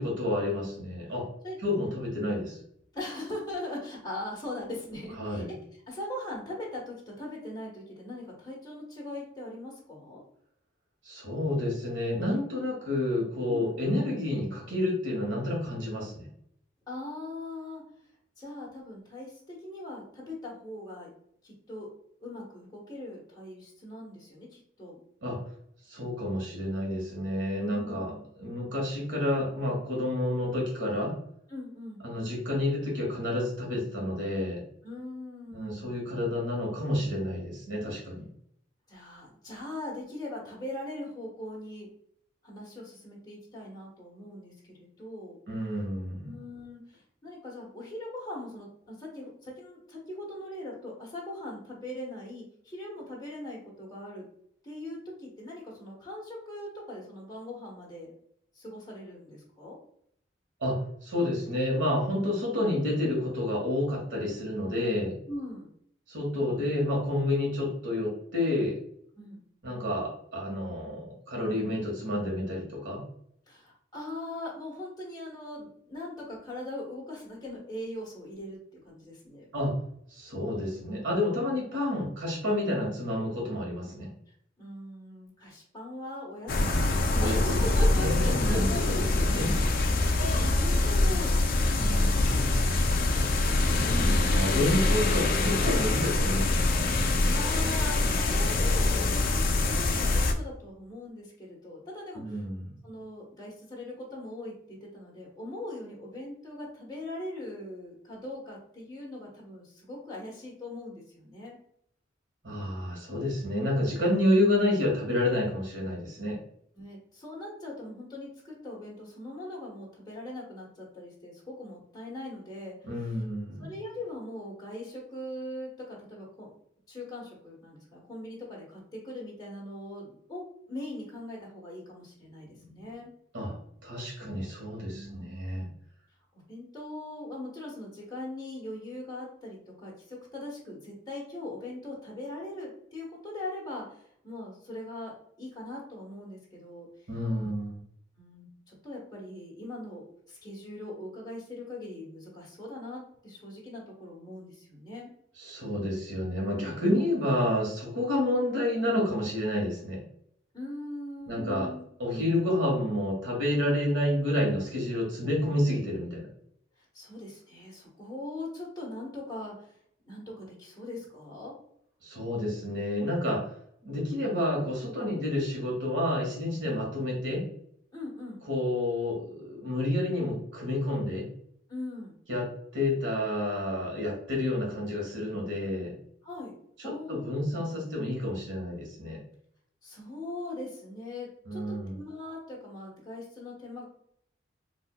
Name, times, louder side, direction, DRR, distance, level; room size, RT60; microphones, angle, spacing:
voice 1, 0.0-1.3 1.6-2.6 5.2-5.5 11.0-16.3 25.2-25.4 25.9-31.1 32.0-34.6 35.5-38.2 45.5-46.3 60.6-65.2 66.1-68.8 69.6-73.0 79.5-79.7 80.1-84.1 87.1-89.5 91.6-92.3 93.9-96.5 102.1-102.7 112.4-116.4 122.8-123.7 132.6-132.7 133.3-133.6 133.8-135.7 147.1-147.8 155.4-160.0 161.3-161.7 162.0-166.3 172.0-173.5 173.8-177.4 178.5-181.3 182.3-182.5 182.7-185.9 186.8-189.2 191.5-192.0, left 1 dB, 85° right, -2 dB, 1.5 m, -29 dB
voice 2, 2.9-5.6 5.9-10.2 13.5-13.8 16.9-17.8 18.4-21.1 21.4-21.9 22.2-24.9 27.7-28.2 31.5-32.0 34.8-35.9 38.9-41.9 42.4-45.4 46.2-54.2 54.6-58.1 58.5-59.8 65.3-65.7 69.1-69.4 73.5-79.5 84.3-89.2 89.8-93.4 93.8-94.7 96.9-102.4 102.8-111.6 116.7-123.2 123.6-126.5 126.9-133.1 134.9-135.5 136.3-147.1 147.4-147.5 148.1-155.1 160.5-161.8 162.1-162.3 166.8-169.8 170.0-171.5 175.0-175.2 176.6-176.8 177.9-178.4 181.7-182.1 186.2-186.5 186.8-187.5 189.8-193.8, left 1 dB, 20° left, -5 dB, 1.1 m, -41 dB
sound 1, 86.5-100.3, left 2 dB, 50° left, 0.4 m, -24 dB
4.2 x 2.7 x 2.2 m, 0.69 s
head